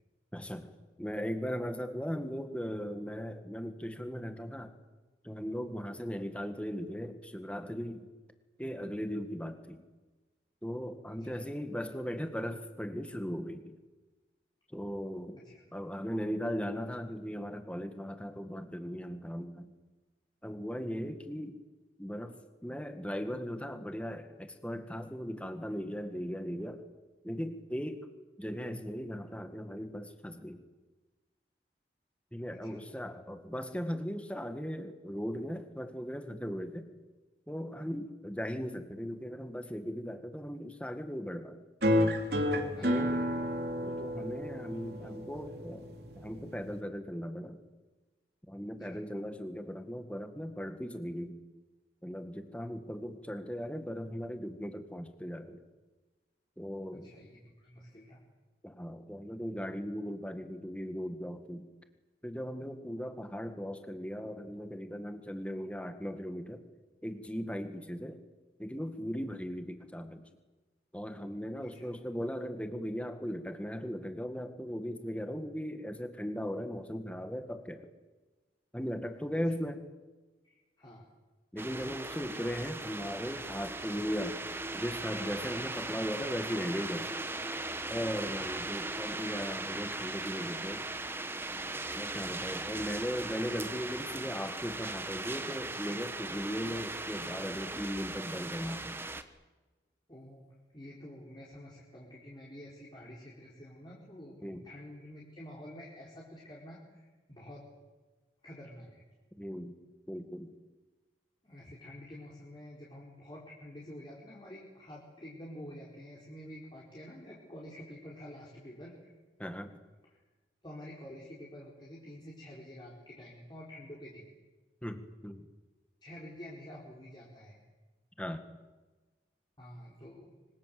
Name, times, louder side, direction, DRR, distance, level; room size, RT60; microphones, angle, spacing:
voice 1, 0.3-0.7 1.0-4.7 5.2-8.1 8.6-9.8 10.6-13.7 14.7-15.4 15.7-19.6 20.4-21.6 22.0-22.4 22.6-26.8 27.2-28.1 28.4-30.6 32.3-36.8 37.5-41.6 42.8-43.3 43.8-45.9 46.2-47.6 48.5-51.4 52.0-55.6 56.6-57.1 58.6-61.7 62.2-66.6 67.0-68.2 68.6-70.3 70.9-77.9 78.7-79.9 81.5-84.4 84.7-87.1 87.9-90.9 92.0-98.9 104.4-104.7 109.4-109.7 110.1-110.5 119.4-119.7 124.8-125.4 128.2-128.4, equal, 5° left, 7 dB, 1.9 m, -38 dB
voice 2, 11.1-11.4 15.4-15.6 32.5-32.8 42.7-43.2 48.8-49.0 56.9-58.2 71.7-71.9 79.5-79.6 80.4-81.1 100.1-100.4 100.7-107.7 108.4-109.0 111.4-119.1 120.1-120.2 120.6-124.3 126.0-127.6 129.6-130.3, left 1 dB, 25° left, -4 dB, 4.5 m, -49 dB
sound 1, 41.8-46.8, equal, 60° right, 3.5 m, -31 dB
sound 2, 81.6-99.2, right 2 dB, 15° right, 1.3 m, -38 dB
26.0 x 24.5 x 7.8 m, 1.2 s
head